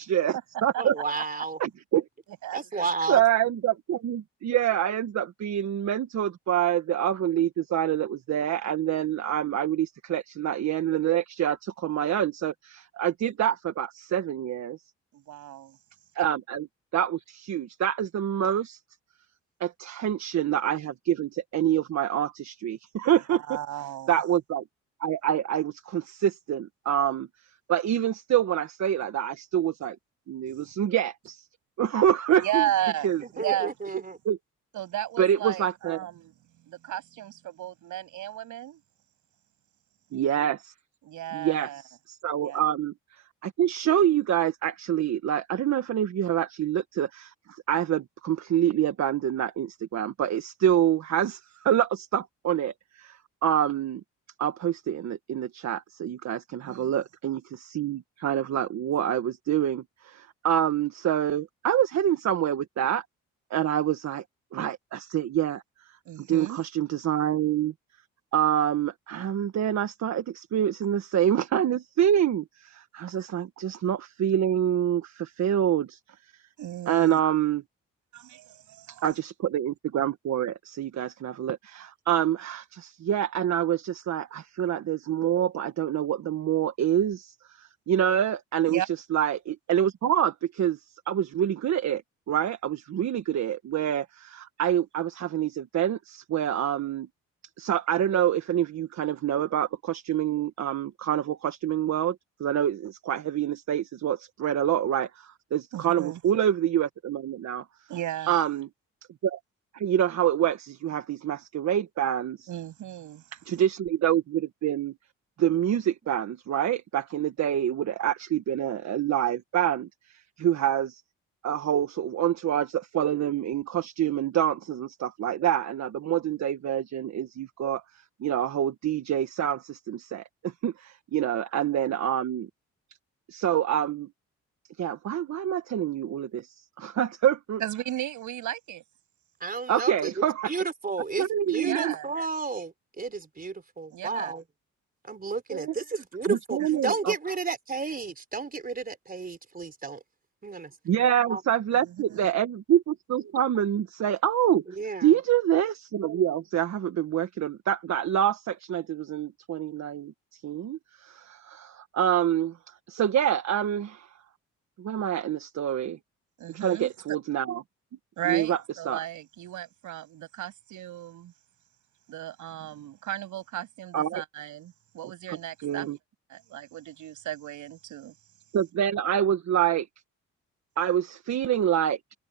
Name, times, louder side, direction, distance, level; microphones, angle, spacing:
voice 1, 0.0-0.9 1.6-2.0 2.7-14.8 16.1-18.8 19.6-23.6 24.1-24.6 25.0-27.3 27.7-30.0 30.3-31.5 31.8-32.7 33.0-33.2 34.2-34.4 35.2-36.0 40.1-40.7 41.3-54.0 54.4-63.0 63.5-64.2 64.5-65.6 66.2-67.7 68.3-76.0 76.9-77.6 78.9-88.8 89.1-92.0 92.3-97.1 97.6-107.6 108.3-108.7 109.2-109.4 109.7-112.5 113.4-114.9 115.4-119.9 120.4-121.0 121.4-127.8 128.2-132.5 133.3-134.1 134.8-137.6 139.7-140.5 141.2-141.9 145.5-145.7 146.2-147.1 150.8-154.6 155.0-164.1 164.8-166.0 166.5-167.6 168.2-168.6 168.8-169.0 173.9-174.2 175.3-176.0 178.5-179.9 180.8-182.0, right 10 dB, 65° right, 1.6 m, -26 dB
voice 2, 0.8-1.6 2.5-3.2 33.2-34.2 139.4-144.4 145.0-150.0 150.4-150.7 151.3-151.4 154.8-155.1, right 4 dB, 30° right, 4.3 m, -32 dB
voice 3, 15.1-15.8 23.5-24.1 30.5-30.6 32.4-33.1 33.3-33.7 34.7-36.3 36.7-38.8 41.0-41.8 42.4-42.6 56.6-57.0 66.1-66.6 76.6-77.2 78.1-79.1 88.6-88.9 105.7-106.2 107.9-108.4 112.5-113.2 137.6-138.8 141.6-142.1 143.9-144.3 151.8-152.3 166.4-166.9 168.2-171.3 172.1-175.9 176.3-178.1, right 12 dB, 80° right, 7.8 m, -34 dB
cardioid pair, 90°, 30 cm